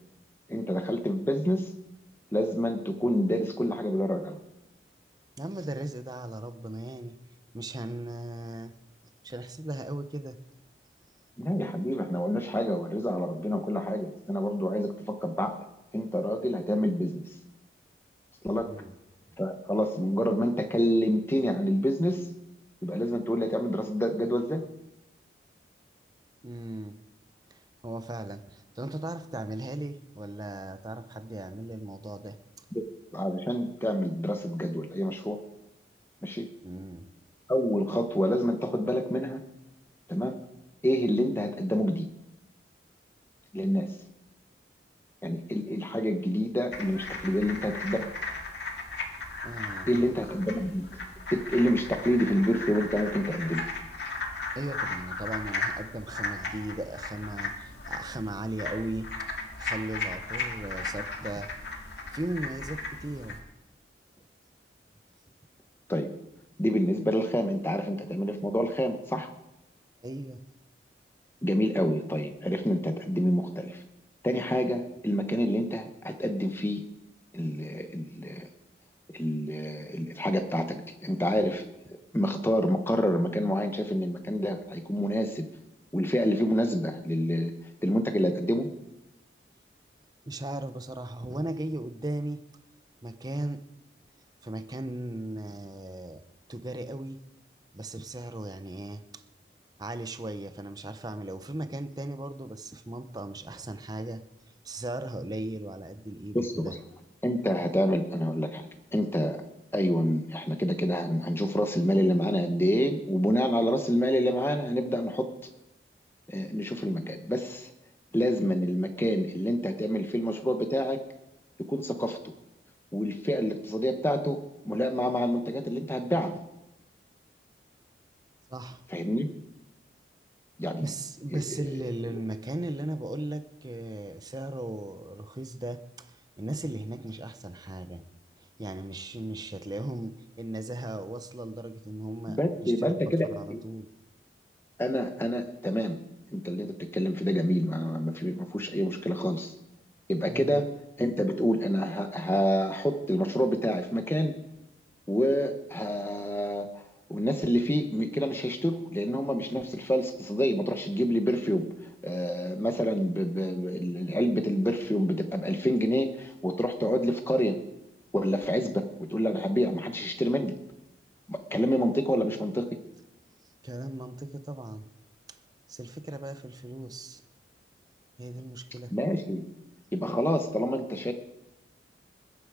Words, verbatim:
انت دخلت في بيزنس لازم تكون دارس كل حاجه بالورقه والقلم. يا عم ده الرزق ده على ربنا يعني، مش هن مش هنحسبها قوي كده. لا يا حبيبي احنا ما قلناش حاجه، هو الرزق على ربنا وكل حاجه، بس انا برضو عايزك تفكر بعقل. انت راجل هتعمل بيزنس وصل لك، مم. فخلاص مجرد ما انت كلمتني عن البيزنس يبقى لازم تقول لي هتعمل دراسه جدوى ازاي. مم. هو فعلا. طب انت تعرف تعملها لي ولا تعرف حد يعمل لي الموضوع ده؟ علشان تعمل دراسه جدوى لاي مشروع ماشي، مم. اول خطوه لازم تاخد بالك منها تمام، ايه اللي انت هتقدمه جديد للناس، يعني ال- الحاجه الجديده اللي مش تقليديه اللي انت هتبداها، آه. ايه اللي انت هتقدمه جديد، ايه اللي مش تقليدي في البيرث وانت ممكن تقدمه. ايوه طبعا طبعا انا هقدم خامة جديدة، خامة خامة عالية قوي، خلي العطور ثابتة، في مميزات كتيرة. طيب دي بالنسبه للخام، انت عارف انت هتعمل ايه في موضوع الخام صح؟ ايوه. جميل قوي. طيب عرفنا انت هتقدم ايه مختلف. تاني حاجه المكان اللي انت هتقدم فيه ال ال ال الحاجه بتاعتك دي، انت عارف مختار مقرر مكان معين، شايف ان المكان ده هيكون مناسب والفئه اللي فيه مناسبه لل- للمنتج اللي هتقدمه. مش عارف بصراحة، هو انا جاي قدامي مكان، في مكان آه، تجاري قوي بس بسعره يعني ايه عالي شوية، فانا مش عارف اعمل ايه. وفي مكان تاني برضو بس في منطقة مش احسن حاجة بس سعرها قليل وعلى قد الايد بص بص وكده. انت هتعمل، انا هقول لك حاجه، انت ايوه احنا كده كده هن- هنشوف راس المال اللي معانا قد ايه، وبناء على راس المال اللي معانا هنبدا نحط آه، نشوف المكان. بس لازم أن المكان اللي انت هتعمل فيه المشروع بتاعك يكون ثقافته والفئه الاقتصاديه بتاعته ملائمه مع المنتجات اللي انت هتبيعها. صح. فاهمني؟ يعني بس بس ال- ال- المكان اللي انا بقول لك سعره رخيص ده، الناس اللي هناك مش احسن حاجة يعني، مش مش هتلاقيهم النزاهة واصلة لدرجة ان هم بس يبقى يشتروا انت كده، البرفان على طول. انا انا تمام، انت اللي انت بتتكلم في ده جميل، ما ما في ما فيهوش اي مشكله خالص. يبقى مم. كده انت بتقول انا ه- هحط المشروع بتاعي في مكان وه... والناس اللي فيه م- كده مش هيشتروا لان هم مش نفس الفئه الاقتصاديه. ما تروحش تجيب لي برفيوم آه مثلا ب... ب... ب- علبه البرفيوم بتبقى ب ألفين جنيه وتروح تقعد لي في قريه ولا في عزبه وتقول لي انا هبيع، ما حدش يشتري مني. كلامي منطقي ولا مش منطقي؟ كلام منطقي طبعا، بس الفكرة بقى في الفلوس، هي دي المشكلة. ماشي، يبقى خلاص طالما انت شايف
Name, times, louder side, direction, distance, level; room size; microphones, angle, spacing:
voice 1, 0.5-1.6 2.3-4.4 11.4-15.5 15.9-17.2 18.4-18.7 19.4-22.2 22.8-24.6 32.7-32.8 33.1-35.4 36.2-36.5 37.5-39.4 40.1-40.4 40.8-42.1 43.5-43.9 45.2-48.1 49.9-50.9 51.3-53.6 65.9-66.1 66.6-69.3 71.4-73.8 74.2-76.8 77.3-78.5 79.1-81.6 82.1-85.5 85.9-87.5 87.8-88.7 106.3-106.7 107.2-109.4 109.7-115.3 116.3-117.7 118.1-121.0 121.7-122.2 122.9-126.4 128.9-129.3 130.6-130.9 131.3-131.4 132.1-132.2 142.4-143.6 144.8-146.0 146.3-149.5 150.1-150.7 151.0-154.3 155.1-156.8 157.1-161.7 162.0-167.6 168.1-170.6 171.3-172.6 178.9-179.5 179.9-181.1, equal, 15° left, 1.1 m, -28 dB
voice 2, 5.4-7.2 7.5-8.8 9.2-10.4 18.7-18.9 19.3-19.4 26.4-27.0 27.5-32.4 36.6-37.1 49.4-49.9 54.5-59.3 59.6-61.6 62.1-63.4 70.0-70.4 90.3-92.4 93.0-93.6 94.4-96.2 96.5-97.2 97.7-99.2 99.8-104.2 104.6-106.8 128.5-128.8 130.8-138.1 138.4-143.9 150.3-150.6 173.6-174.9 175.7-177.2 178.2-178.9, right 1 dB, 20° right, 0.7 m, -37 dB
sound 1, 46.7-63.4, left 3 dB, 80° left, 2.0 m, -36 dB
21.0 x 8.3 x 5.0 m
head